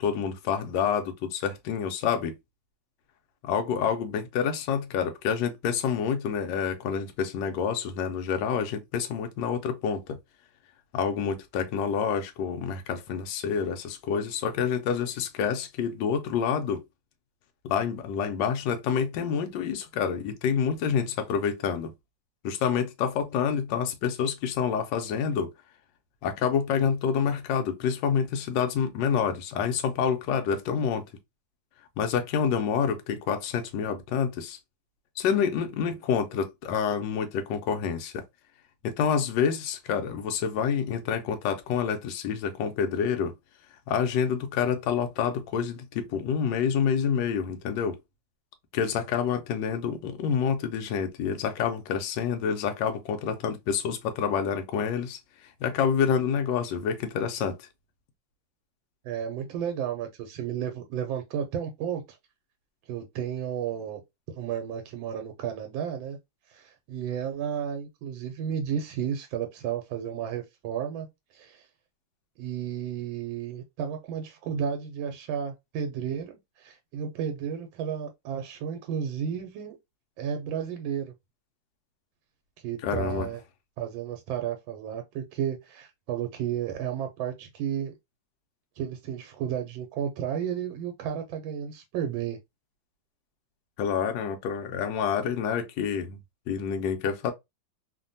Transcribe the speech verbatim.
todo mundo fardado, tudo certinho, sabe? Algo, algo bem interessante, cara, porque a gente pensa muito, né? É, quando a gente pensa em negócios, né, no geral, a gente pensa muito na outra ponta. Algo muito tecnológico, mercado financeiro, essas coisas, só que a gente às vezes esquece que do outro lado, lá, em- lá embaixo, né, também tem muito isso, cara, e tem muita gente se aproveitando. Justamente está faltando, então as pessoas que estão lá fazendo acabam pegando todo o mercado, principalmente em cidades menores. Aí em São Paulo, claro, deve ter um monte. Mas aqui onde eu moro, que tem quatrocentos mil habitantes, você não, não- não encontra ah, muita concorrência. Então, às vezes, cara, você vai entrar em contato com o eletricista, com o pedreiro, a agenda do cara tá lotado coisa de tipo um mês, um mês e meio, entendeu? Que eles acabam atendendo um, um monte de gente, e eles acabam crescendo, eles acabam contratando pessoas para trabalharem com eles, e acaba virando um negócio. Vê que interessante. É muito legal, Matheus. Você me lev- levantou até um ponto que eu tenho uma irmã que mora no Canadá, né? E ela, inclusive, me disse isso, que ela precisava fazer uma reforma e estava com uma dificuldade de achar pedreiro. E o pedreiro que ela achou, inclusive, é brasileiro, que Caramba. está fazendo as tarefas lá, porque falou que é uma parte que, que eles têm dificuldade de encontrar e, ele, e o cara tá ganhando super bem. Aquela área é outra- é uma área, né, que, que ninguém quer fazer.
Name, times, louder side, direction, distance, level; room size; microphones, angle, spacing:
voice 1, 0.0-2.3 3.4-10.2 10.9-16.8 17.6-21.9 22.4-25.5 26.2-31.0 32.0-34.6 35.2-38.2 38.8-43.3 43.9-48.0 48.7-55.2 55.6-57.7 82.8-83.3 93.8-96.2 96.5-97.3, left 7 dB, 75° left, 1.2 m, -28 dB
voice 2, 59.0-62.2 62.9-64.0 64.4-66.2 66.5-71.1 71.3-71.7 72.4-79.8 80.2-81.1 82.6-83.4 83.8-87.9 88.8-92.4, right 8 dB, 90° right, 1.4 m, -32 dB
3.2 x 2.1 x 2.5 m
omnidirectional pair, 2.1 m